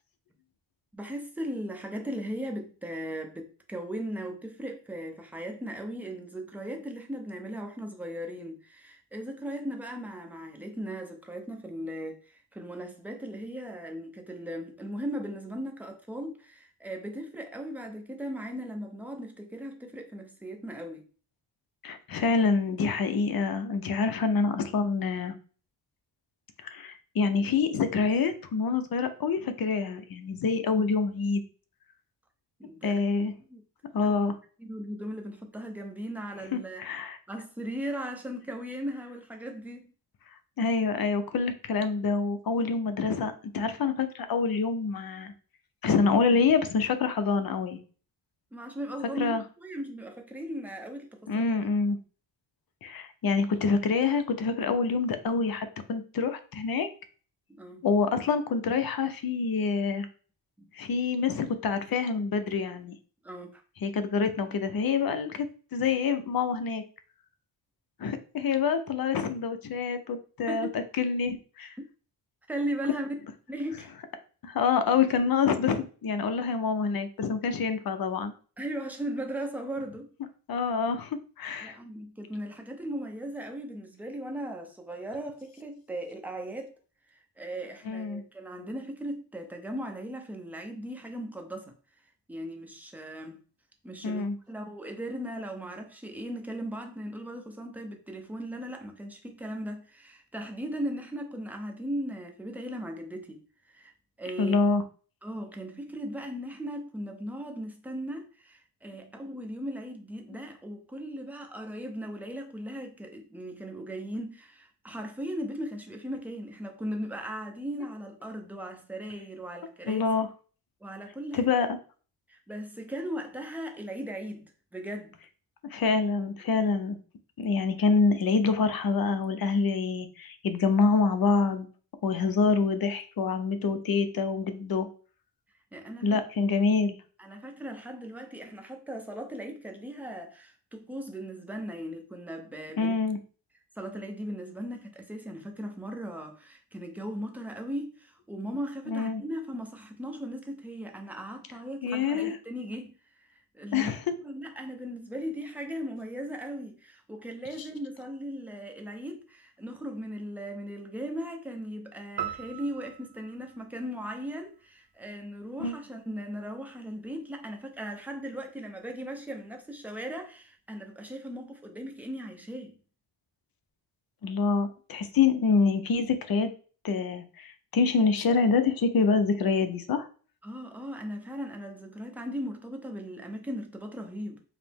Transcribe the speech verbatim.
بحس الحاجات اللي هي بت بتكوننا وبتفرق في في حياتنا قوي، الذكريات اللي احنا بنعملها واحنا صغيرين. ذكرياتنا بقى مع مع عائلتنا، ذكرياتنا في ال- في المناسبات اللي هي كانت ال- المهمة بالنسبة لنا كأطفال. آه، بتفرق قوي بعد كده معانا لما بنقعد نفتكرها، بتفرق في نفسيتنا قوي. فعلا دي حقيقة. انتي عارفة ان انا اصلا يعني في ذكريات من وانا صغيرة قوي فاكراها، يعني زي اول يوم عيد. ده اه, أول آه أكيد، والهدوم اللي بنحطها جنبينا على ال- على السرير عشان كوينها والحاجات دي. ايوه ايوه، كل الكلام ده. واول يوم مدرسة، انت عارفة انا فاكرة اول يوم آه، في سنة اولى ليا، بس مش فاكرة حضانة قوي. ما عشان نبقى صغننين فاكرة. شوية مش بنبقى فاكرين قوي التفاصيل. امم يعني كنت فاكراها، كنت فاكرة اول يوم ده قوي، حتى كنت رحت هناك. اه. واصلا كنت رايحة في في مس كنت عارفاها من بدري يعني. اه. هي كانت جارتنا وكده، فهي بقى اللي كانت زي ايه ماما هناك. هي بقى تطلع لي السندوتشات وت... وتاكلني. خلي بالها منك. اه قوي، كان ناقص بس يعني اقول لها يا ماما هناك، بس ما كانش ينفع طبعا. ايوه عشان المدرسة برضو. اه اه. لا، كانت من الحاجات المميزة قوي بالنسبة لي وانا صغيرة فكرة الاعياد. آه، احنا امم كان عندنا فكرة تجمع العيلة في العيد، دي حاجة مقدسة. يعني مش آه، مش اللي هو امم لو قدرنا لو معرفش ايه نكلم بعض نقول بعض كل سنة وأنت طيب بالتليفون، لا لا لا، ما كانش فيه الكلام ده. تحديدا ان احنا كنا قاعدين في بيت عيلة مع جدتي. اه. الله. آه، كان فكرة بقى ان احنا كنا بنقعد نستنى آه، اول يوم العيد دي ده، وكل بقى قرايبنا والعيلة كلها ك... يعني كانوا بيبقوا جايين. حرفيا البيت ما كانش بيبقى فيه مكان، احنا كنا بنبقى قاعدين على الارض وعلى السراير وعلى الكراسي الله. وعلى كل حاجة. تبقى بس كان وقتها العيد عيد بجد. فعلا فعلا. يعني كان العيد له فرحة بقى، والأهل ي- يتجمعوا مع بعض، وهزار وضحك، وعمته وتيتا وجده. يعني انا لا، كنت كان جميل. انا فاكره لحد دلوقتي احنا حتى صلاه العيد كانت ليها طقوس بالنسبه لنا، يعني كنا ب... بن... امم صلاه العيد دي بالنسبه لنا كانت اساسي. انا فاكره في مره كان الجو مطره قوي، وماما خافت امم علينا فما صحتناش ونزلت هي، انا قعدت اعيط لحد ما العيد ياه. التاني جه. اللي هو لا، انا بالنسبه لي دي حاجه مميزه قوي. وكان لازم نصلي ال- العيد، نخرج من ال- من الجامع، كان يبقى خالي واقف مستنينا في مكان معين. آه، نروح عشان نروح على البيت. لا انا فاكره، انا لحد دلوقتي لما باجي ماشيه من نفس الشوارع انا ببقى شايفه الموقف قدامي كاني عايشاه. الله، تحسين ان في ذكريات آه، تمشي من الشارع ده تفتكري بقى الذكريات دي، صح؟ اه اه، انا فعلا انا الذكريات عندي مرتبطه بالاماكن ارتباط رهيب.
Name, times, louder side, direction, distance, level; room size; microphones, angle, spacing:
voice 1, 0.9-21.1 32.6-33.0 33.5-33.6 34.0-34.1 34.6-36.9 37.3-39.9 48.5-51.5 57.5-57.9 60.6-60.7 63.2-63.6 70.5-70.7 72.5-73.1 73.5-73.9 78.6-80.1 81.6-86.7 87.1-91.8 92.3-93.4 93.8-103.4 103.7-103.9 104.2-104.5 105.2-120.0 120.8-121.5 122.3-125.2 135.7-136.2 137.2-142.9 143.8-153.9 154.2-172.8 180.4-184.4, equal, 5° right, 0.5 m, -38 dB
voice 2, 21.8-25.3 26.6-31.4 32.8-33.3 33.9-34.3 36.5-37.2 40.6-45.3 45.8-47.8 49.2-49.4 51.3-52.0 52.8-56.9 57.8-60.1 60.7-62.9 63.8-65.5 65.7-66.8 68.0-70.7 71.0-71.7 74.4-78.3 80.5-81.8 87.9-88.2 94.0-94.4 104.4-104.8 119.9-120.3 121.3-121.7 125.7-127.0 127.4-131.7 132.0-134.9 136.0-137.0 142.8-143.2 148.9-149.2 151.8-152.4 153.7-154.0 165.6-165.8 174.2-176.5 176.8-180.1, left 5 dB, 50° left, 0.6 m, -26 dB
sound 1, 162.2-164.6, right 10 dB, 60° right, 0.7 m, -40 dB
4.8 x 2.0 x 3.4 m
wide cardioid pair, 100°, 47 cm